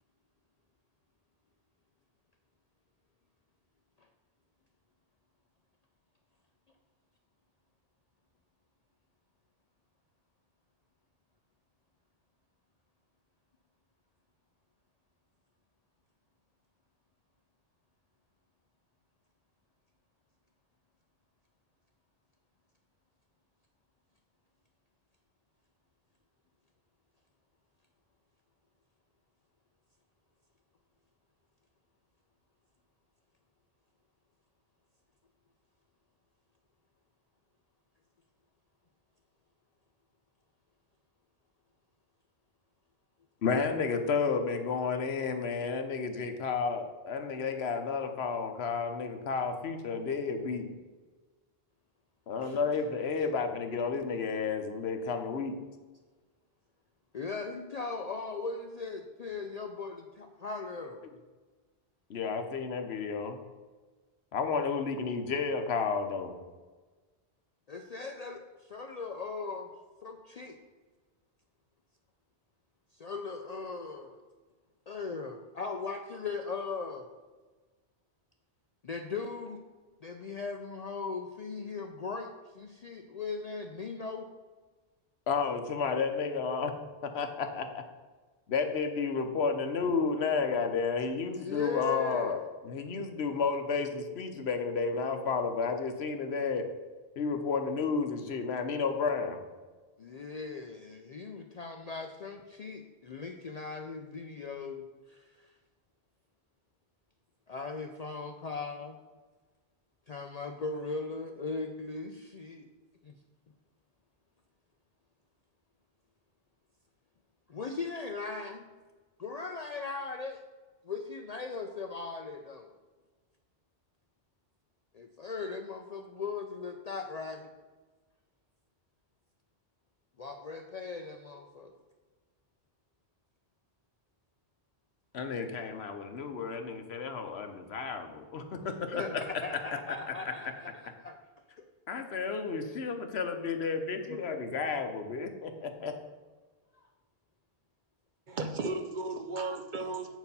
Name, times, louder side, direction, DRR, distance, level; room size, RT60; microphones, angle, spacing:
voice 1, 43.4-50.7 52.3-55.6 62.1-63.4 64.3-66.3 85.3-86.7 87.0-87.8 88.5-96.6 97.2-99.4 135.1-139.2 140.2-140.3 141.9-145.9, left 5 dB, 75° left, 6 dB, 1.0 m, -32 dB
voice 2, 57.1-61.0 67.7-69.7 70.0-70.6 72.9-74.2 74.9-77.1 78.8-79.6 80.0-84.3 91.3-92.4 100.0-105.5 107.5-109.0 110.1-112.6 113.0-113.1 117.5-118.7 119.2-120.4 120.8-122.7 124.9-127.5 130.2-131.7 138.6-141.2 141.6-141.7 144.1-144.2 146.7-146.9, left 4 dB, 50° left, 5 dB, 0.5 m, -39 dB
voice 3, 148.3-150.2, right 3 dB, 55° right, 6 dB, 0.7 m, -35 dB
7.8 x 4.7 x 5.4 m, 1.3 s
omnidirectional pair, 1.1 m